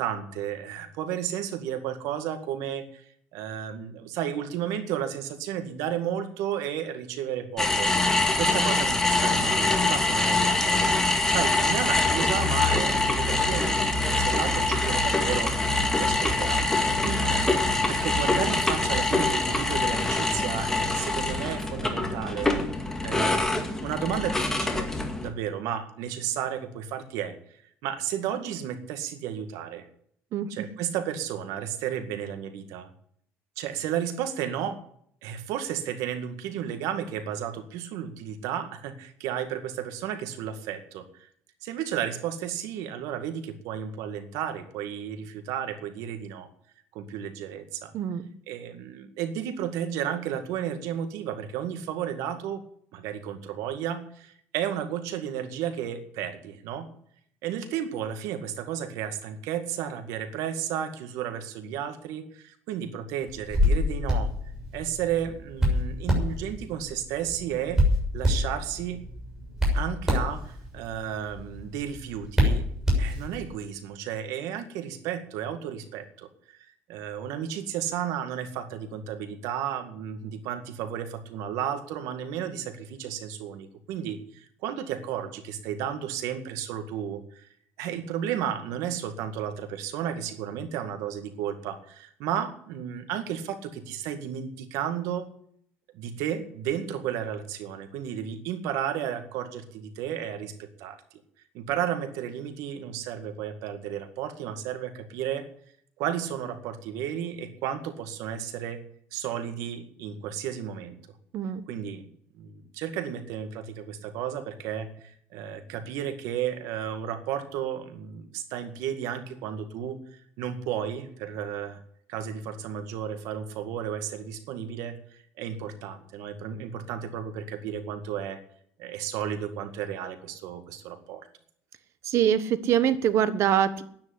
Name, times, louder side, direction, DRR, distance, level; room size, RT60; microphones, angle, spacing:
voice 1, 0.0-3.0 3.3-8.1 8.4-15.5 16.0-16.7 17.2-22.5 23.0-24.9 25.2-29.9 30.5-32.9 33.6-34.8 35.2-41.3 41.6-46.5 46.9-47.9 48.5-52.6 52.9-56.9 57.4-64.3 64.7-67.8 68.1-69.0 69.7-72.7 73.0-76.6 76.9-87.5 87.8-95.3 95.9-101.0 101.5-105.5 106.0-108.8 109.1-111.0 111.7-112.1 112.4-120.0 120.4-121.8 122.1-128.4 128.8-131.3, right 9 dB, 85° right, 9 dB, 2.0 m, -33 dB
sound 1, 7.6-25.3, left 2 dB, 10° left, 2.2 m, -24 dB
voice 2, 30.3-30.7 47.9-48.3 111.3-111.6 132.0-133.8, right 9 dB, 60° right, 14 dB, 1.2 m, -24 dB
Hands, 63.3-73.5, left 1 dB, 10° right, 6.7 m, -27 dB
10.5 x 9.7 x 9.9 m, 0.65 s
cardioid pair, 120°, 5 cm